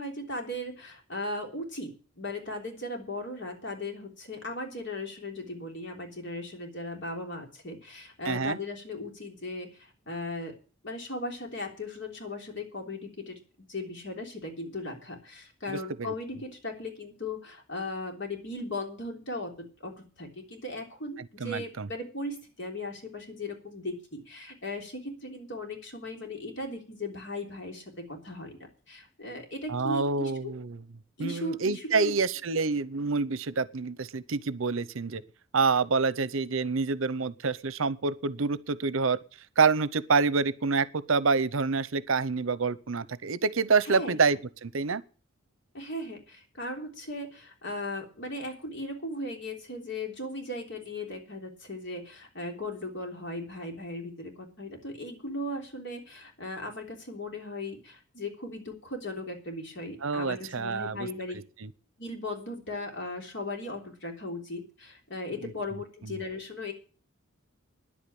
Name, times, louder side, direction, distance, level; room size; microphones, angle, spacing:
voice 1, 0.0-10.6 10.8-28.6 28.9-30.5 31.2-32.1 43.8-44.1 45.7-61.4 62.0-66.7, left 2 dB, 60° left, 3.4 m, -37 dB
voice 2, 8.3-8.6 15.7-16.1 21.4-21.9 29.7-30.8 31.2-35.2 35.5-39.2 39.6-45.0 60.0-61.7 65.4-65.5 66.0-66.1, right 4 dB, 70° right, 0.8 m, -27 dB
10.0 x 8.7 x 8.6 m
head